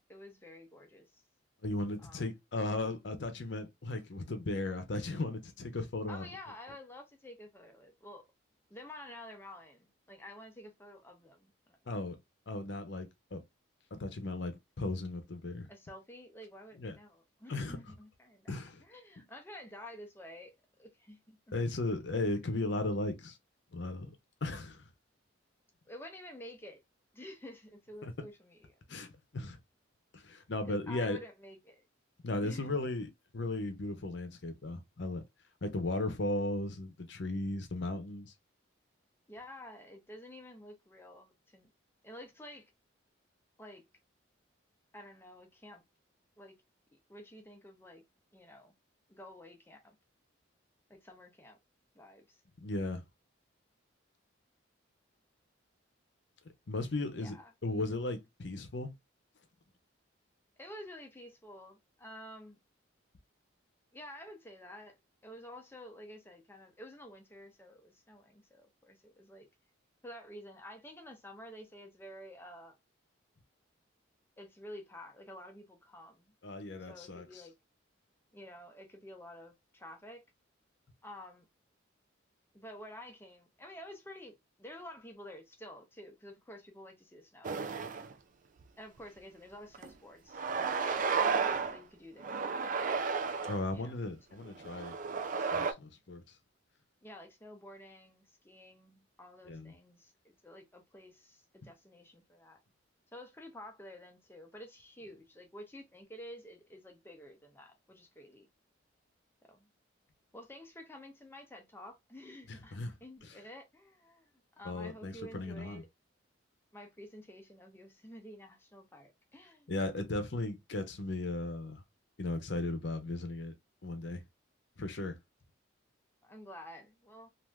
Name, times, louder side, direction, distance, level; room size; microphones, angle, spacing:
voice 1, 0.1-1.2 2.0-2.3 6.1-8.2 8.7-12.0 15.7-20.5 20.8-21.4 25.9-26.8 27.1-29.1 30.7-31.8 32.4-32.8 39.3-41.7 42.0-42.7 43.6-43.8 44.9-45.8 46.4-46.6 47.1-48.0 48.3-48.7 49.1-50.0 50.9-51.6 51.9-52.4 57.1-57.5 60.6-62.6 63.9-64.9 65.2-69.5 70.0-72.7 74.4-76.3 76.8-77.5 78.3-80.2 81.0-81.5 82.5-87.6 88.8-90.4 91.2-92.7 93.7-93.9 97.0-102.6 103.1-108.5 109.5-109.7 110.3-114.3 114.6-115.9 116.7-119.7 126.2-127.3, left 1 dB, 10° left, 0.5 m, -50 dB
voice 2, 1.6-6.3 11.9-12.2 12.5-13.4 13.9-15.7 16.8-17.0 17.5-18.0 18.5-18.8 21.5-23.4 23.7-24.2 24.4-24.8 28.0-28.1 28.9-29.1 29.3-29.6 30.1-31.2 32.2-33.1 33.3-35.2 35.6-38.3 52.6-53.0 56.7-57.4 57.6-58.9 76.4-77.4 93.4-95.0 95.5-96.2 99.5-99.7 112.5-112.9 113.2-113.3 114.6-115.8 119.7-121.8 122.2-123.5 123.8-124.2 124.8-125.2, left 2 dB, 60° left, 0.7 m, -36 dB
sound 1, 87.4-88.1 88.6-88.7 89.7-89.9 90.3-91.8 92.2-93.6 94.5-95.7, right 5 dB, 40° right, 0.3 m, -33 dB
3.3 x 2.5 x 2.3 m
head